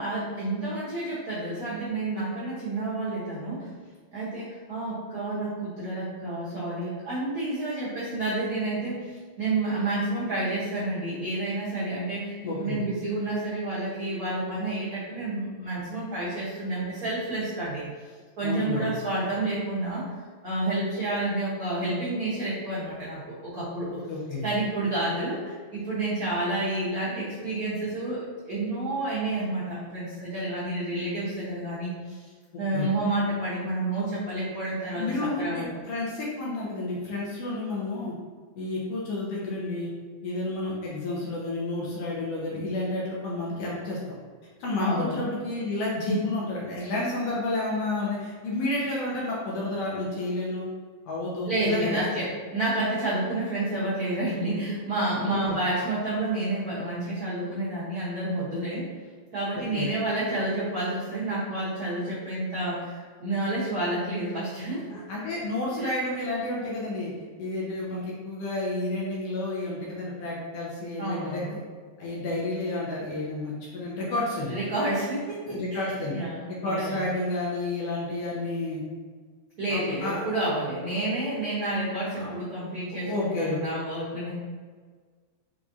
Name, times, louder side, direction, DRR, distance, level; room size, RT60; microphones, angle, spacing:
voice 1, 0.0-3.7 4.1-17.8 18.4-20.1 20.4-23.9 24.4-32.3 32.6-35.7 44.7-45.3 45.9-46.1 51.5-58.9 59.3-65.0 65.7-65.9 71.0-71.5 74.5-77.1 79.6-84.3, right 2 dB, 90° right, -10 dB, 0.8 m, -30 dB
voice 2, 12.4-12.8 18.4-18.9 23.9-24.5 32.5-32.9 34.9-38.1 38.6-39.9 40.2-44.0 44.6-50.7 51.1-52.0 55.2-55.6 59.5-59.9 64.9-67.1 67.4-71.6 72.0-74.5 75.4-76.2 76.6-78.8 79.7-80.2 82.1-82.3 82.9-83.6, left 2 dB, 70° left, -5 dB, 1.6 m, -31 dB
4.8 x 3.5 x 2.6 m, 1.5 s
omnidirectional pair, 3.3 m